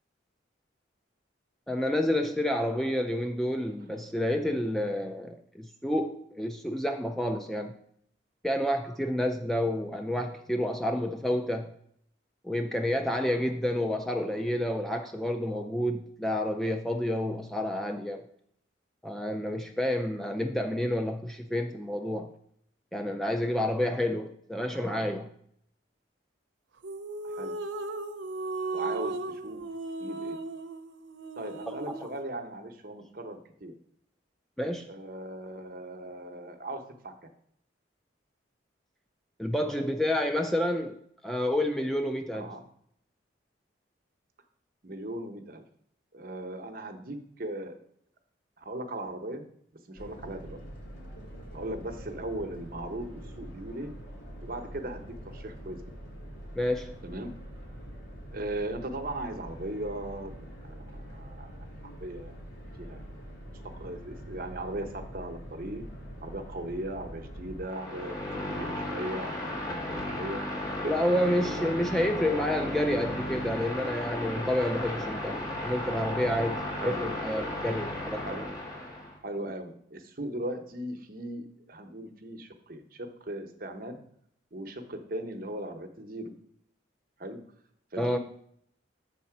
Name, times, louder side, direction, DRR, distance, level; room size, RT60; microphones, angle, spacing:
voice 1, 1.7-7.7 8.4-11.7 12.4-18.3 19.0-22.3 22.9-25.3 31.9-32.0 34.6-34.9 39.4-42.5 56.6-56.9 70.8-78.4 88.0-88.2, left 1 dB, ahead, 4 dB, 0.3 m, -29 dB
voice 2, 24.7-25.1 27.2-27.5 28.7-29.7 30.0-30.4 31.4-33.7 34.9-37.1 42.3-42.6 44.8-45.6 46.1-47.8 48.6-49.5 49.9-50.6 51.5-53.9 54.4-55.8 57.0-57.3 58.3-60.3 60.6-62.4 62.8-63.0 63.8-65.8 66.2-68.1 68.4-70.4 70.8-71.0 71.6-72.5 76.5-77.1 78.2-78.4 79.2-84.0 84.5-86.3 87.2-87.4 87.9-88.2, right 1 dB, 45° right, 6 dB, 0.9 m, -38 dB
sound 1, 26.8-32.2, right 2 dB, 75° right, 0.6 m, -36 dB
sound 2, 50.0-67.6, equal, 70° left, 2.6 m, -44 dB
sound 3, 67.6-79.2, left 1 dB, 20° left, 1.5 m, -34 dB
7.2 x 4.1 x 5.9 m, 0.69 s
head